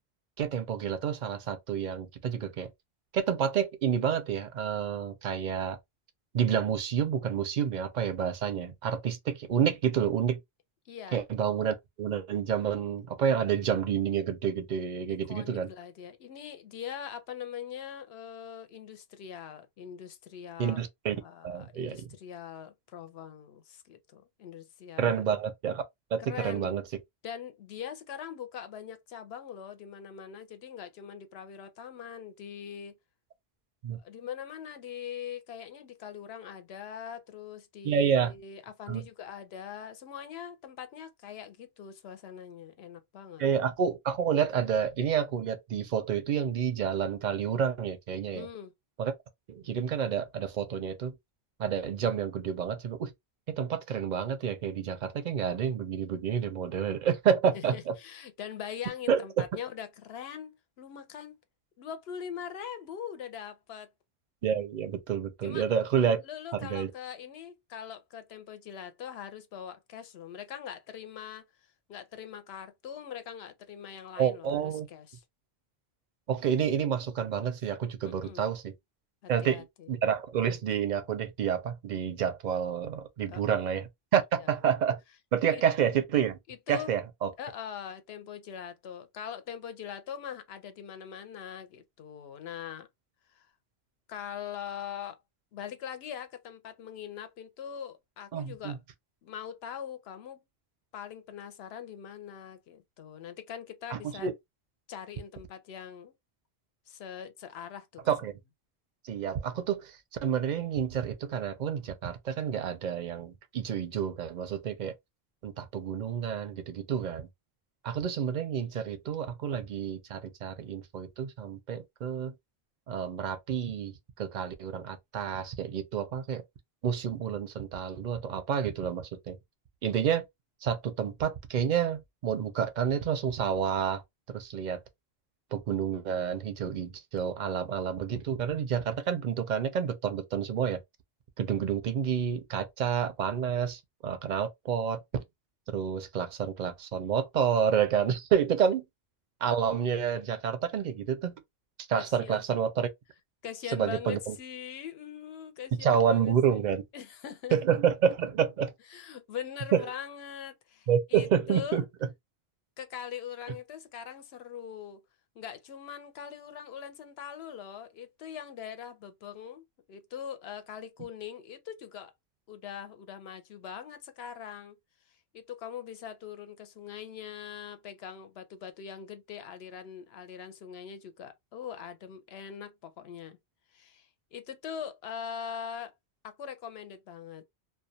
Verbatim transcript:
Kayak Tempo Gila tuh salah satu yang kita juga kayak kayak tempatnya ini banget ya, eee, kayak dibilang museum, bukan museum ya, apa ya bahasanya, artistik, unik gitu loh, unik. Iya. Kayak bangunan-bangunan zaman apa yang ada jam dindingnya gede-gede, kayak gitu-gitu Ikonik kan. lah dia. Ini dia apa namanya, eee, industrial industrial, Industrial, eee, iya iya. industrial Provence gitu, industrial Keren banget ya, Kak, berarti keren keren banget sih. dan dia sekarang buka banyak cabang loh di mana-mana, jadi nggak cuman di Prawiro Taman, di Mmm. di mana-mana, di kayaknya di Kaliurang ada, terus di Iya iya. Avanti Mmm. juga ada, semuanya tempatnya kayak gitu suasananya, enak banget. Kayak aku aku ngelihat ada ini aku lihat di foto itu yang di Jalan Kaliurang ya kayaknya ya. Mmm. Makanya pas dikirim kan ada ada fotonya itu, ada jam yang gede banget saya bilang, "Wih, ini tempat keren banget ya, kayak di Jakarta kayak nggak ada yang begini-begini deh modelnya." Dan bayangin tempatnya udah keren, lu makan dua puluh lima ribu udah dapet. Iya iya, betul betul. Cuma, Ya udah aku lihat lu lu kalau harganya. ke ini, kalau ke Tempo Gelato harus bawa cash loh, mereka nggak terima nggak terima kartu, mereka nggak terima yang lain loh, harus Oh. cash. Oke, ini ini masukan banget sih, aku juga baru Mhm, tahu sih. Nanti hati-hati. biar aku tulis di ini aku deh, di apa, di jadwal liburan Heeh, lah ya. iya. Berarti ya Tapi cash ya, situ ya? itu Cash ya? Oke. heeh, Tempo Gelato. Kalau Tempo Gelato mah ada di mana-mana gitu. Nah kalau balik lagi ya ke tempat menginap itu, aku Oh, juga mhm. mau tahu kamu paling penasaran di mana gitu. Nanti kan kita Aku bisa sih cariin tempat yang se searah tuh ke Cocok ya? sana. Siap. Aku tuh sebenarnya ngincer itu karena aku kan di Jakarta kan nggak ada yang ijo-ijo kan, maksudnya kayak entah pegunungan gitu-gitu kan. Aku tuh sebenarnya ngincer itu aku lagi cari-cari info itu sampai ke, eee, Merapi, ke Kaliurang Atas, kayak gitu, apa kayak Museum Ulen Sentalu atau apa gitulah maksudnya. Intinya satu tempat kayaknya mau bukaannya itu langsung sawah, terus lihat pegunungan, hijau-hijau, alam-alam begitu. Karena di Jakarta kan bentukannya kan beton-beton semua ya. Gedung-gedung tinggi, kaca, panas, eee, knalpot, terus klakson-klakson motor ya kan. Itu kan alamnya Jakarta kan kayak gitu tuh. Kasian. Klakson-klakson motor Kasian sebagai banget pengen sih, uh, kasian kicauan banget burung sih. kan. Bener banget. Itu ke Kaliurang itu sekarang seru. Nggak cuman Kaliurang Ulen Sentalu loh, itu yang daerah Bebeng, itu eh, Kali Kuning, itu juga udah udah maju banget sekarang. Itu kamu bisa turun ke sungainya, pegang batu-batu yang gede, aliran aliran sungainya juga, uh adem, enak pokoknya. Itu tuh eh aku recommended banget.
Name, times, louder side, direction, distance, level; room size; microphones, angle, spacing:
voice 1, 0.4-2.7 3.1-5.8 6.3-10.4 11.1-15.7 20.6-21.2 21.4-22.1 25.0-25.8 26.1-26.8 33.8-34.0 37.8-38.3 38.9-39.0 43.4-48.5 49.0-49.1 49.5-51.1 51.6-53.1 53.5-57.9 59.1-59.4 64.4-66.2 66.5-66.9 74.2-74.9 76.3-78.7 79.3-85.0 85.3-86.4 86.7-87.3 98.3-98.8 103.9-104.3 108.1-108.3 109.0-110.0 110.2-115.0 115.4-117.3 117.8-122.3 122.9-126.4 126.8-129.4 129.8-130.2 130.6-134.0 134.3-134.8 135.5-140.8 141.4-145.2 145.7-148.8 149.4-151.4 151.9-152.9 153.7-154.4 155.8-156.8 157.5-158.7 159.7-159.8 160.9-161.8, right 8 dB, 55° right, 0.6 m, -29 dB
voice 2, 10.9-11.2 15.3-20.8 21.2-25.2 26.2-26.7 27.2-32.9 34.0-43.4 48.3-48.7 57.5-61.4 61.8-63.9 65.4-65.7 66.2-71.4 71.9-75.2 78.0-78.5 79.2-79.9 83.3-83.6 84.4-84.5 85.5-85.6 86.5-86.9 87.4-92.9 93.3-93.5 94.1-95.2 95.5-98.8 99.2-100.4 100.9-104.3 104.9-106.1 106.9-108.1 152.0-152.4 153.4-156.4 156.9-157.6 158.9-161.8 162.8-165.0 165.4-172.1 172.5-174.8 175.3-183.4 183.7-185.9 186.2-187.4, left 8 dB, 80° left, 0.8 m, -42 dB
2.3 x 2.2 x 2.7 m
omnidirectional pair, 1.1 m